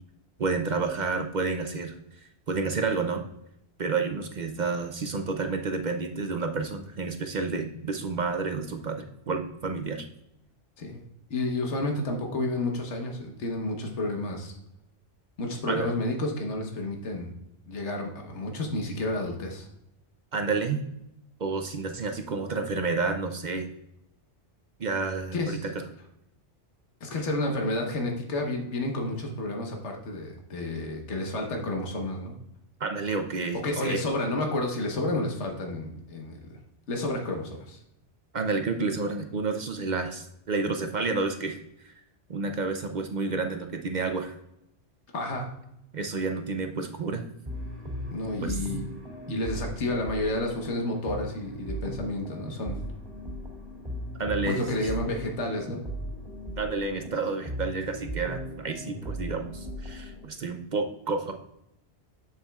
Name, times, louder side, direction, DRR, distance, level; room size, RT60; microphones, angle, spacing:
voice 1, 0.4-1.9 2.5-3.2 3.8-10.1 15.7-15.9 20.3-20.8 21.4-23.7 24.8-25.8 32.8-34.0 38.3-41.9 42.3-44.4 45.9-47.2 48.4-48.6 54.2-54.6 56.6-61.3, right 4 dB, 50° right, 6 dB, 0.6 m, -30 dB
voice 2, 11.3-14.5 15.4-17.3 17.7-19.7 25.3-25.6 27.0-32.3 33.5-36.6 36.9-37.8 45.1-45.5 48.1-48.8 49.3-52.8 54.5-55.8, left 2 dB, 75° left, 2 dB, 1.4 m, -30 dB
sound 1, 47.5-60.3, equal, 30° right, 2.0 m, -38 dB
7.3 x 7.1 x 2.3 m, 0.81 s
omnidirectional pair, 1.2 m